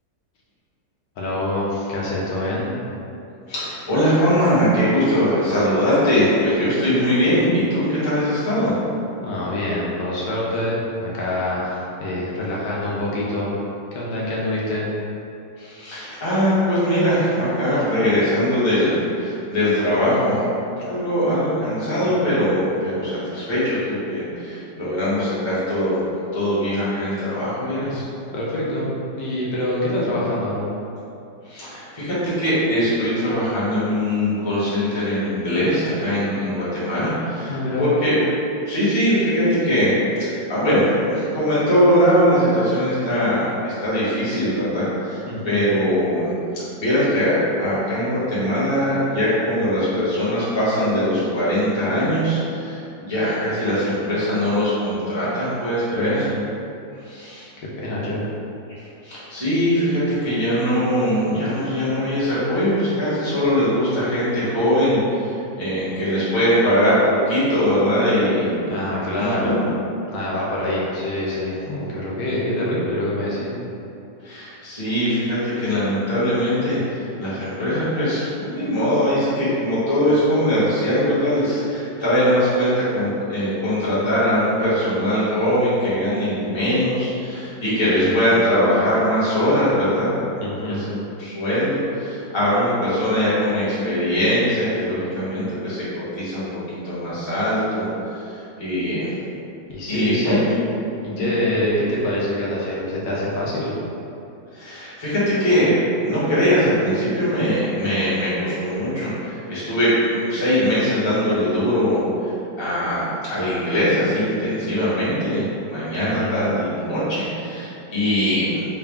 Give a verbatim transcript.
Hola Hugo, ¿qué haces? ¿Todo bien? Hola Juanma, qué gusto saludarte. Pues yo estoy muy bien. ¿Y tú qué tal has estado? Ah, bien, por suerte. Acá eh, relajando un poquito. ¿Qué onda? ¿En qué anduviste? Ah, pues mira, acá regresando del, del trabajo. Algo, algo cansado, pero, pero satisfecho porque logramos sacar todo, todo bien acá en el trabajo, vieras. Perfecto. Y, pero ¿en qué estás trabajando? Fíjate que estoy trabajando en un call center en inglés acá en, en Guatemala. Ah, mira. Porque, sí, sí, fíjate que, ah, bueno, como en todo lado la situación está, está difícil, ¿verdad? Ujú. Pero mm, vieras que a- acá en Guatemala ya cuando las personas pasan de los cuarenta años, ya casi las empresas no los contratan, ¿puedes creer? Mm, qué pena, che. Sí, fíjate que ya no, ya no, ya no hay ese apoyo, pues casi solo les gusta gente joven, eh, que les pueden pagar poquito, ¿verdad? Y, Ah, y claro. bueno, Ah, va por ahí. Sí, sí. Uh, qué, pero qué, qué terrible lo que me decís. sí, fíjate que lamentablemente las empresas, pues, ni modo, ahí sí que como todo es comercial, ¿verdad? Les trae más cuenta con eh, contratar a un personal joven que ganen menos y que les puedan trabajar más horas, ¿verdad? Por, por Ujú. ese mismo sueldo, a una persona ya con experiencia que lógicamente pues se cotiza un poquito más alto y, Y sí, y bueno. sí. ¿Y qué, qué te parece que anda haciendo? ¿Se te hace fácil? Fíjate que no creas, al principio me, me, me costó mucho. Estuve mm, seis meses dándole duro a, al inglés así intensivamente, mañana, Ujú. tarde y noche. Y,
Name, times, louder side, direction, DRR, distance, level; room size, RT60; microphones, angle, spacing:
voice 1, 1.2-2.7 9.2-13.5 13.9-14.9 27.8-28.0 28.3-28.9 29.2-30.7 37.5-37.8 45.3-45.6 55.9-56.4 57.6-58.2 68.7-69.6 70.1-73.5 87.8-88.2 90.4-90.9 99.7-100.5 101.0-103.8 116.0-116.4, left 1 dB, 80° left, -5 dB, 1.3 m, -25 dB
voice 2, 3.5-8.7 15.6-20.4 20.8-26.1 26.3-28.0 31.5-38.1 38.7-56.3 57.0-57.5 59.0-68.9 69.2-69.6 74.2-90.3 90.6-90.9 91.2-96.5 96.8-97.9 98.1-99.1 99.9-100.5 101.1-101.5 104.5-105.7 106.0-118.6, equal, 20° left, -11 dB, 1.0 m, -21 dB
4.0 x 2.3 x 3.5 m, 2.7 s
omnidirectional pair, 1.9 m